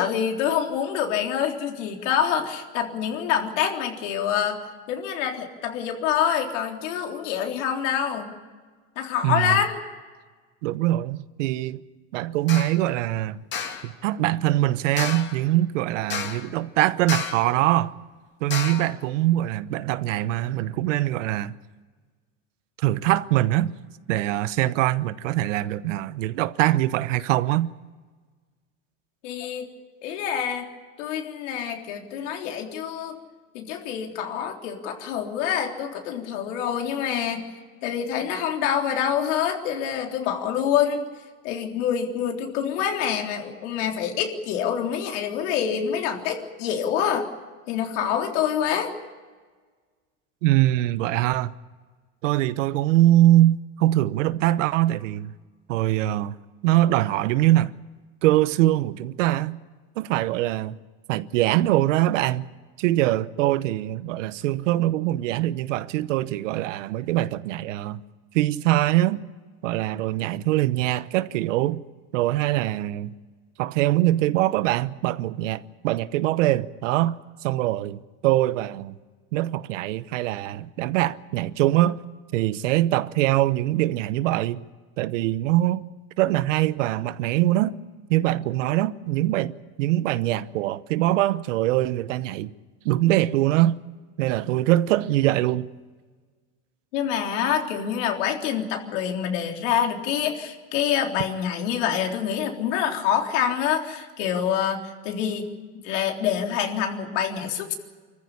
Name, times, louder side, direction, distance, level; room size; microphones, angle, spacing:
voice 1, 0.0-4.6 4.9-8.3 9.0-9.8 29.2-29.7 30.0-30.7 31.0-33.2 33.5-37.5 37.8-41.1 41.4-47.3 47.7-48.9 96.9-105.5 105.7-107.7, left 8 dB, 75° left, 3.8 m, -26 dB
voice 2, 9.2-9.6 10.6-11.8 12.1-13.4 13.8-17.9 18.4-21.5 22.8-23.7 24.1-27.7 50.4-51.5 52.2-55.3 55.7-56.3 56.6-57.7 58.2-59.6 60.0-60.8 61.1-62.5 62.8-68.0 68.3-69.2 69.6-71.8 72.1-73.2 73.6-77.1 77.4-79.0 79.3-82.0 82.3-84.6 85.0-85.8 86.2-87.8 88.1-92.5 92.8-93.8 94.2-95.7, right 15 dB, 90° right, 1.0 m, -23 dB
sound 1, 12.5-12.8 13.5-13.9 15.0-15.4 16.1-16.5 17.1-17.5 18.5-18.9, left 7 dB, 30° left, 2.2 m, -31 dB
25.5 x 14.5 x 9.9 m
supercardioid pair, 140°, 36 cm